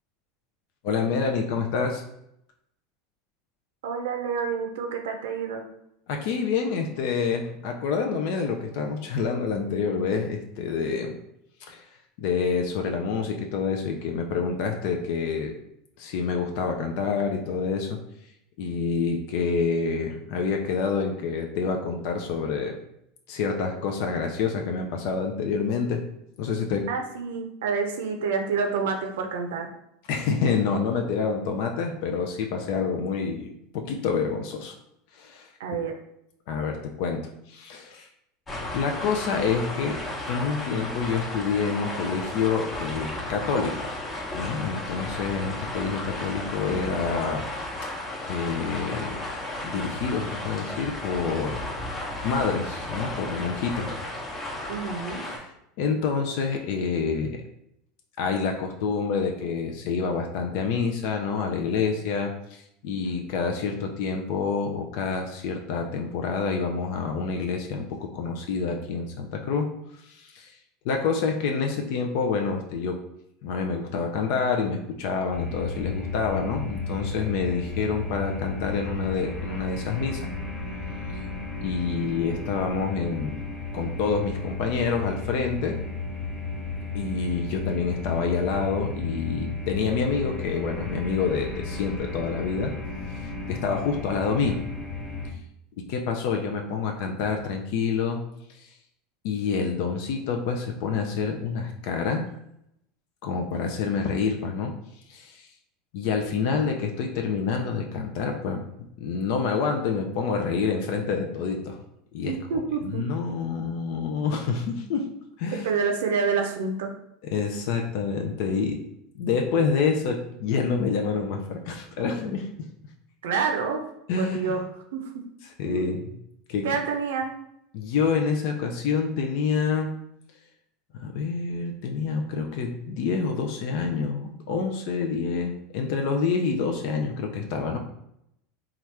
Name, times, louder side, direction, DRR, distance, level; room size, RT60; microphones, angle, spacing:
voice 1, 0.8-2.0 6.1-11.1 11.7-11.9 12.2-15.5 16.0-18.0 18.6-22.8 23.3-26.0 26.4-26.9 30.1-34.7 35.1-35.5 36.5-38.1 38.7-40.0 40.3-43.9 44.3-47.5 48.3-49.2 49.6-51.6 52.2-53.9 55.2-57.4 58.2-69.7 70.0-70.6 70.8-73.0 73.4-80.3 81.6-83.4 83.7-85.8 86.9-92.7 93.1-94.6 95.9-98.2 98.5-98.7 99.2-102.3 103.2-104.8 105.1-105.5 105.9-108.6 109.0-111.8 112.1-115.1 115.4-115.7 117.2-118.8 119.1-122.7 124.1-124.6 125.4-126.2 126.5-126.7 127.7-129.9 130.9-137.8, left 5 dB, 65° left, 3 dB, 0.4 m, -27 dB
voice 2, 3.8-5.6 26.9-29.7 35.6-36.0 54.7-55.3 112.2-113.1 115.6-116.9 123.2-123.8 124.2-124.6 124.9-125.0 125.6-125.9 126.6-127.4, right 5 dB, 80° right, 4 dB, 0.5 m, -28 dB
sound 1, 38.5-55.4, left 1 dB, 25° left, 0.8 m, -34 dB
sound 2, 75.3-95.3, left 3 dB, ahead, 1.0 m, -34 dB
2.9 x 2.4 x 3.2 m, 0.77 s
supercardioid pair, 105°, 0 cm